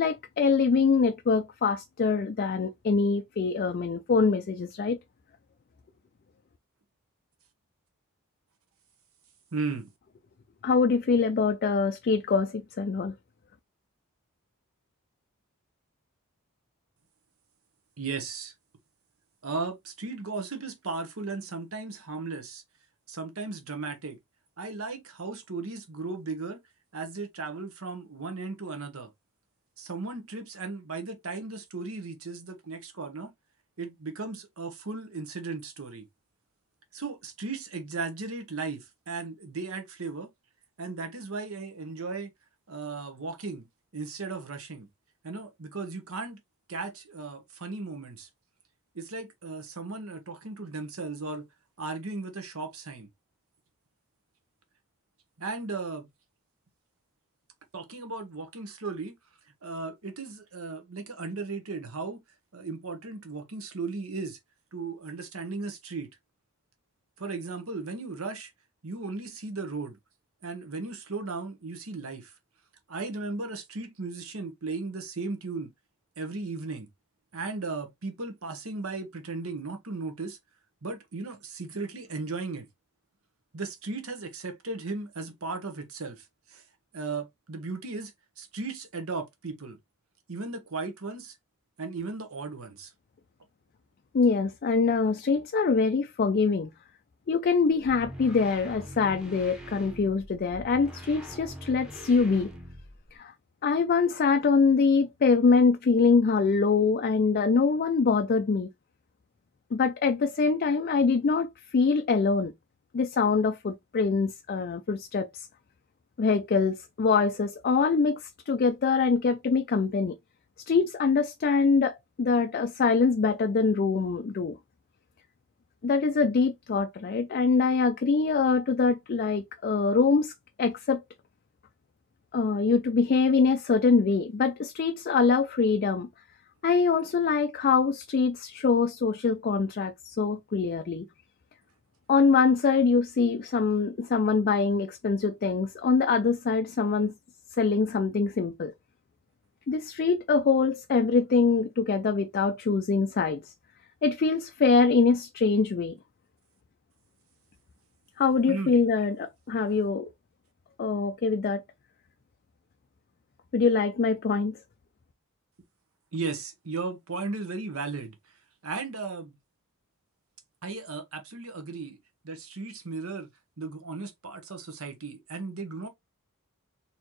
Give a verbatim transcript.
like a living network faster than any fa- I mean, phone messages, right? Hmm. How would you feel about uh, street gossips and all? Yes. Uh, street gossip is powerful and sometimes harmless, sometimes dramatic. I like how stories grow bigger as they travel from one end to another. Someone trips, and by the time the story reaches the next corner, it becomes a full incident story. So, streets exaggerate life and they add flavor, and that is why I enjoy uh, walking instead of rushing. You know, because you can't catch uh, funny moments. It's like uh, someone uh, talking to themselves or arguing with a shop sign. And uh, talking about walking slowly, uh, it is uh, like underrated how uh, important walking slowly is to understanding a street. For example, when you rush, you only see the road, and when you slow down, you see life. I remember a street musician playing the same tune every evening, and uh, people passing by pretending not to notice, but you know, secretly enjoying it. The street has accepted him as a part of itself. Uh, the beauty is, streets adopt people, even the quiet ones and even the odd ones. Yes, and uh, streets are very forgiving. You can be happy there, uh, sad there, confused there, and streets just lets you be. I once sat on the pavement feeling hollow, and uh, no one bothered me. But at the same time, I did not feel alone. The sound of footprints, uh, footsteps, vehicles, voices, all mixed together and kept me company. Streets understand that uh, silence better than room do. That is a deep thought, right? And I agree uh, to that. Like uh, rooms accept uh, you to behave in a certain way, but streets allow freedom. I also like how streets show social contracts so clearly. On one side you see some someone buying expensive things, on the other side someone selling something simple. The street uh, holds everything together without choosing sides. It feels fair in a strange way. How would you Hmm. feel that? Have you uh, okay with that? Would you like my points? Yes, your point is very valid. And uh, I uh, absolutely agree that streets mirror the honest parts of society and they do not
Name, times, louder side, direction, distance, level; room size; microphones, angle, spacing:
voice 1, 0.0-5.0 10.6-13.1 94.1-96.7 97.3-102.5 103.2-103.3 103.6-108.7 109.7-112.5 112.9-115.5 116.2-120.1 120.7-124.6 125.8-130.3 130.6-131.0 132.3-136.1 136.6-141.1 142.1-147.1 147.6-148.7 149.7-153.5 154.0-155.9 158.2-160.1 160.8-161.6 163.5-164.6, left 4 dB, 45° left, 0.4 m, -24 dB
voice 2, 9.5-9.9 18.0-18.5 19.4-22.6 23.1-24.2 24.6-26.6 26.9-29.1 29.8-33.3 33.8-36.1 36.9-40.3 40.8-42.3 42.7-43.6 43.9-44.9 45.2-46.4 46.7-48.3 48.9-51.4 51.8-53.1 55.4-56.1 57.7-59.1 59.6-62.2 62.5-64.4 64.7-66.1 67.2-68.5 68.8-70.0 70.4-72.3 72.9-75.7 76.2-76.9 77.3-80.4 80.8-82.7 83.5-86.6 86.9-89.8 90.3-91.4 91.8-92.9 158.5-158.7 166.1-168.1 168.6-169.3 170.6-172.0 172.2-173.3 173.6-175.9, right 3 dB, 65° right, 1.1 m, -36 dB
sound 1, 97.8-103.2, right 1 dB, 5° right, 0.9 m, -44 dB
4.2 x 2.8 x 3.0 m
head